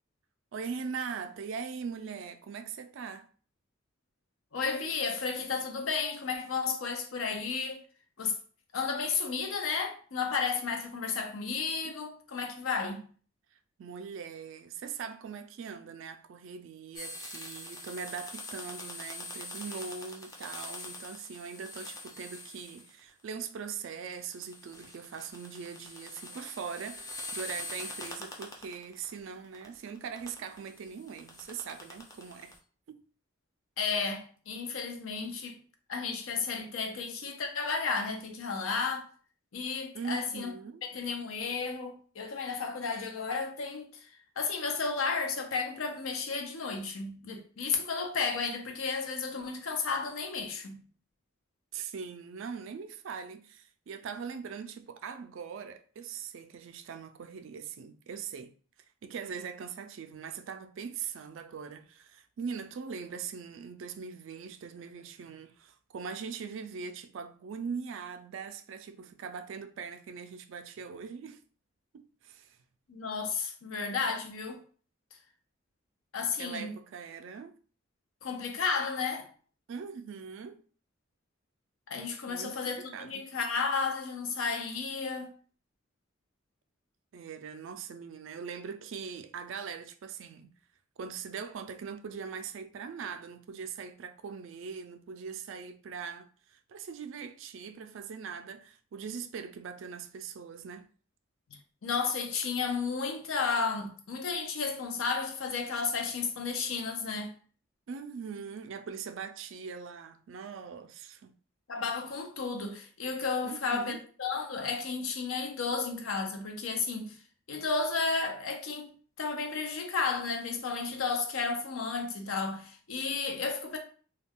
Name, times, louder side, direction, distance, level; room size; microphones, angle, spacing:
voice 1, 0.5-3.3 11.8-12.0 13.8-32.5 32.9-33.0 39.9-40.8 51.7-58.5 59.0-71.4 71.9-72.6 76.2-77.6 79.7-80.6 82.3-83.3 87.1-90.5 91.0-100.9 107.9-111.3 113.4-114.0, right 6 dB, 65° right, 0.3 m, -41 dB
voice 2, 4.5-7.8 8.2-8.3 8.7-13.0 33.8-35.6 35.9-39.0 39.5-40.5 40.9-43.9 44.4-50.8 72.9-74.6 76.1-76.7 78.2-79.3 81.9-85.3 101.8-107.3 111.7-117.1 117.5-118.9 119.2-123.8, left 5 dB, 80° left, 0.6 m, -33 dB
sound 1, 17.0-23.1 23.8-29.1 29.4-32.6, left 2 dB, 15° left, 0.4 m, -44 dB
2.3 x 2.2 x 3.4 m
head